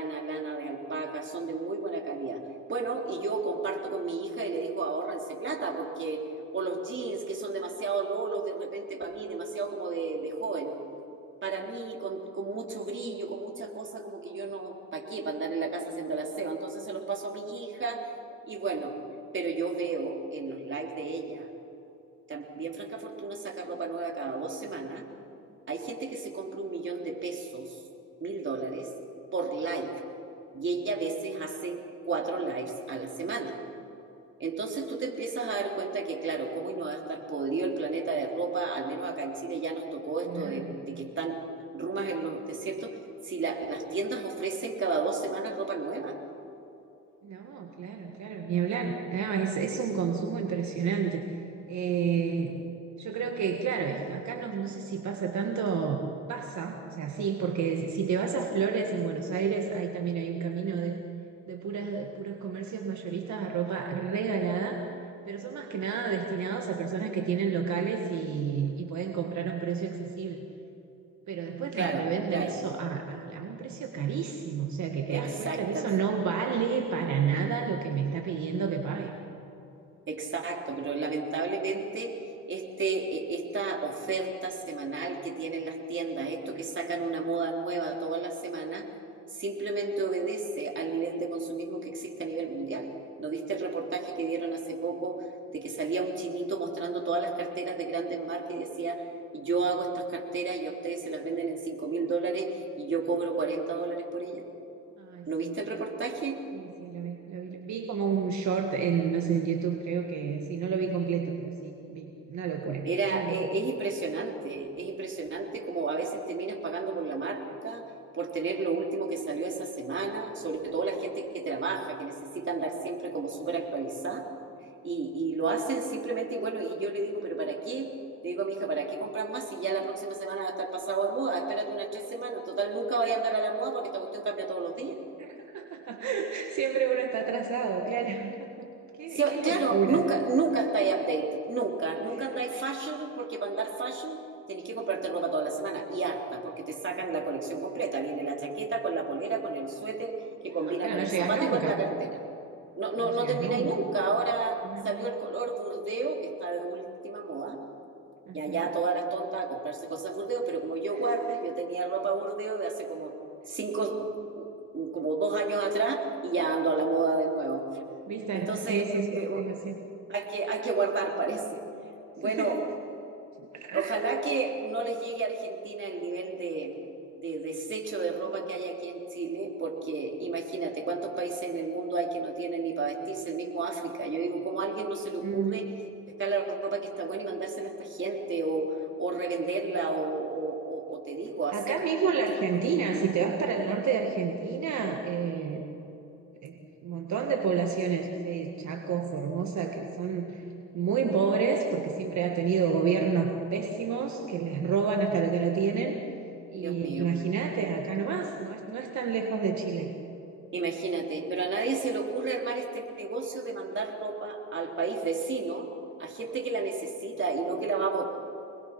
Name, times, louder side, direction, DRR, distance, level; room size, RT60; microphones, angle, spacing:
voice 1, 0.0-2.4 2.7-6.2 6.5-10.7 11.4-18.1 18.5-18.9 19.3-21.5 22.3-25.1 25.7-27.8 28.2-28.9 29.3-29.9 30.5-33.5 34.4-41.4 41.7-43.0 43.2-46.2 71.7-72.6 75.1-75.9 80.1-82.2 82.5-88.9 89.3-92.9 93.2-95.3 95.5-99.1 99.3-104.4 105.3-106.4 112.8-117.8 118.1-124.2 124.8-127.9 128.2-135.0 139.1-144.2 144.5-152.2 152.8-157.6 158.3-163.1 163.5-164.1 164.4-164.5 164.7-167.8 168.3-168.8 169.1-169.4 170.1-171.6 172.2-172.6 173.7-176.7 177.2-185.7 186.2-191.8 206.6-207.1 210.5-215.7 216.0-218.1, right 4 dB, 40° right, 1 dB, 3.5 m, -31 dB
voice 2, 40.3-40.8 47.2-51.4 51.7-52.6 53.0-56.0 56.3-61.0 61.5-64.8 65.3-70.4 71.3-79.1 105.0-105.5 106.5-113.5 135.2-138.7 139.0-140.0 150.4-151.8 153.0-153.7 154.7-155.0 158.3-158.6 168.1-169.1 169.3-169.8 172.2-172.6 173.4-174.0 185.2-185.6 191.5-195.6 196.4-200.4 200.7-206.1 206.5-209.9, right 6 dB, 70° right, 3 dB, 1.8 m, -30 dB
26.0 x 20.5 x 6.0 m, 2.9 s
cardioid pair, 90°, 30 cm